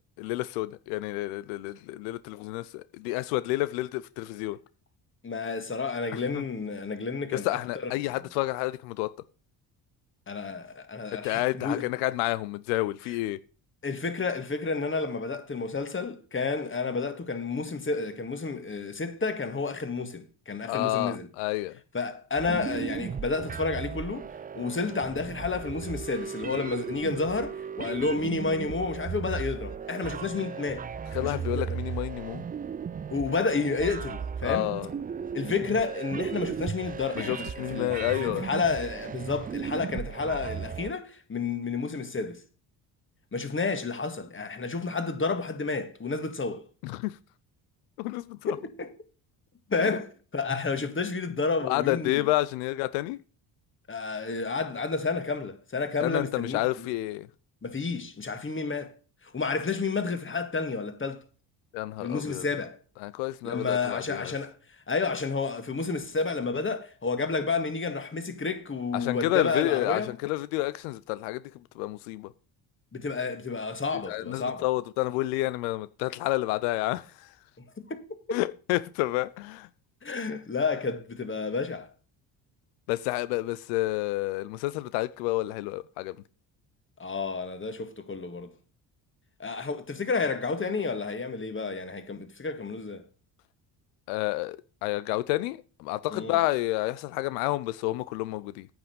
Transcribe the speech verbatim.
الليله السوداء يعني، ليله التلفزيون دي اسود ليله في ليله في التلفزيون. ما صراحه انا جلين انا جلين كان لسه احنا اكتر. اي حد اتفرج على الحلقه دي كان متوتر. انا انا انت قاعد الحمد كانك قاعد معاهم متزاول في ايه. الفكرة الفكرة ان انا لما بدأت المسلسل كان انا بدأته كان موسم س... كان موسم آه، ستة، كان هو اخر موسم، كان اخر موسم اه نزل. ايوه. فانا آه، يعني بدأت اتفرج عليه كله، ووصلت عند اخر حلقة في الموسم السادس اللي هو لما نيجان ظهر وقال لهم ميني مايني مو مش عارف ايه، وبدأ يضرب، احنا ما شفناش مين مات. تخيل واحد بيقول لك ميني مايني مو. وبدأ ي- يقتل، فاهم. اه الفكرة ان احنا ما شفناش مين الضرب ما يعني شفتش في مين مات ال- في في ايوه. الحلقة آه، بالظبط الحلقة كانت الحلقة الأخيرة من من الموسم السادس. ما شفناش اللي حصل، يعني احنا شفنا حد اتضرب وحد مات وناس بتصور، الناس بتصور. فاهم. فاحنا ما شفناش مين اتضرب قعد قد ايه ومين. بقى عشان يرجع تاني؟ آه، قعدنا قعدنا سنه كامله، سنه كامله سنه انت مش مستنيين. عارف في ايه. مفيش، مش عارفين مين مات، وما عرفناش مين مات غير في الحلقه الثانيه ولا الثالثه يا من نهار الموسم ابيض. السابع. انا كويس ان انا بدأت لما عشان بعديها عشان بس. ايوه، عشان هو في الموسم السابع لما بدأ هو جاب لك بقى ان نيجان راح مسك ريك عشان كده ووداه بقى الفيديو عشان العربيه. كده الفيديو اكشنز بتاع الحاجات دي كانت بتبقى مصيبه. بتبقى بتبقى صعبه، بتبقى الناس صعبه. بتصوت وبتاع، انا بقول ليه يعني ما انتهت الحلقه اللي بعدها يا عم. انت فاهم. لا كانت بتبقى بشعه. بس ع- بس آه، المسلسل بتاع ريك بقى ولا حلو قوي عجبني. اه انا ده شفته كله برضه. آه، هو تفتكر هيرجعوه تاني ولا هيعمل ايه بقى؟ يعني هيكمل، تفتكر هيكملوه ازاي؟ آه، هيرجعوه تاني اعتقد امم بقى هي- هيحصل حاجه معاهم بس هم كلهم موجودين.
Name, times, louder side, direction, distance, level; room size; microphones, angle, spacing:
voice 1, 0.2-4.6 6.1-6.4 7.3-9.1 11.2-13.4 20.7-21.8 31.1-32.5 34.4-34.9 37.2-38.5 46.8-47.2 48.0-48.6 51.6-53.2 56.0-57.3 61.7-62.4 63.0-64.3 68.9-71.4 71.8-72.3 74.1-77.3 78.3-79.7 82.9-86.2 94.1-98.7, left 17 dB, 90° left, 0.6 m, -30 dB
voice 2, 5.2-8.3 10.3-11.8 13.8-21.3 21.9-24.3 24.5-31.8 33.1-34.7 35.3-42.4 43.3-46.6 48.5-48.9 49.7-52.3 53.9-56.9 57.6-59.0 59.2-61.2 62.0-62.8 63.4-64.5 64.9-70.1 72.9-74.7 77.6-78.4 80.0-81.9 87.0-88.5 89.4-93.1 96.1-96.4, left 4 dB, 25° left, 1.9 m, -31 dB
sound 1, 22.4-40.9, right 7 dB, 20° right, 0.4 m, -36 dB
9.0 x 6.1 x 7.0 m
supercardioid pair, 65°, 46 cm